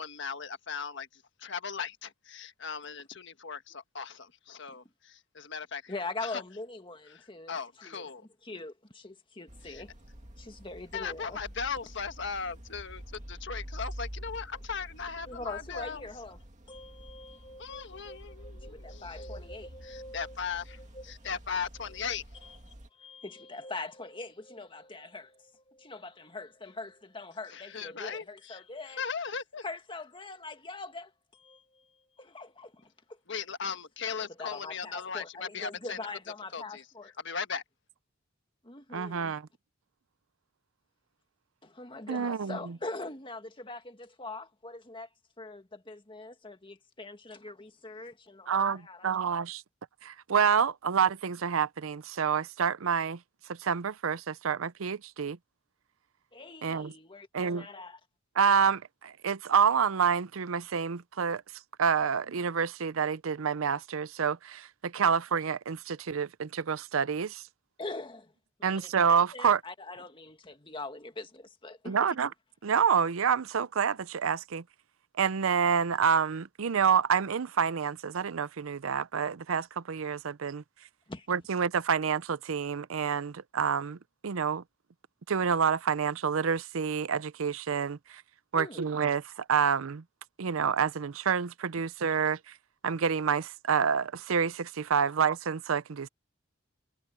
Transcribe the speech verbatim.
one mallet I found, like travel light, um, and then tuning forks are awesome. So, as a matter of fact, yeah, I got a little mini one too. Oh, she's, cool. She's cute. She's cutesy. She's very adorable. And I brought my bells last uh, to to Detroit because I was like, you know what, I'm tired of not having my bells. Right here, hold on. Mm-hmm. Hit you with that five twenty-eight. That five, that five twenty-eight. Hit you with that five twenty-eight. What you know about that Hertz? What you know about them Hertz? Them Hertz that don't hurt. They feel right? good. Hurt so good. Hurt so good like yoga. Wait, um, Kayla's calling me on the other line. She might be having technical difficulties. I'll be right back. Mm-hmm. Uh-huh. Oh my goodness. So now that you're back in Detroit, what is next for the business or the expansion of your research and all oh, that? Oh gosh. Well, a lot of things are happening. So I start my September first, I start my PhD. Hey, and, where and that at? Um, it's all online through my same uh, university that I did my master's. So the California Institute of Integral Studies. And so, of course, I, I don't mean to be all in your business, but no, no, no. Yeah, I'm so glad that you're asking. And then, um, you know, I'm in finances. I didn't know if you knew that, but the past couple of years, I've been working with a financial team, and um, you know, doing a lot of financial literacy education, working mm. with, um, you know, as an insurance producer. I'm getting my uh, Series sixty-five license so I can do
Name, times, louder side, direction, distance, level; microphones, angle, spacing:
voice 1, 0.0-6.4 7.1-8.3 9.6-9.8 10.9-16.1 17.6-19.5 19.8-22.2 27.5-29.6 33.3-36.1 36.5-37.6, left 6 dB, 60° left, 1.5 m, -38 dB
voice 2, 5.9-8.0 8.4-9.9 10.4-11.4 15.3-16.4 16.7-20.4 20.7-21.0 22.4-22.6 22.9-29.0 29.6-33.2 34.4-37.1 38.6-39.3 41.6-45.1 45.4-49.1 56.3-58.0 65.0-65.1 67.8-68.3 68.6-72.2 81.1-81.3 88.5-88.8, left 3 dB, 25° left, 1.9 m, -43 dB
sound 1, 9.5-22.9, equal, 35° right, 2.2 m, -47 dB
voice 3, 38.9-39.5 42.1-42.6 48.5-49.6 50.0-53.2 53.5-55.4 56.6-56.9 57.3-57.7 58.4-61.4 61.8-67.4 68.6-69.6 71.9-72.3 72.6-74.6 75.2-80.6 81.3-84.0 84.2-84.6 85.3-88.2 88.5-90.0 90.4-92.4 92.8-96.1, right 6 dB, 90° right, 0.6 m, -28 dB
head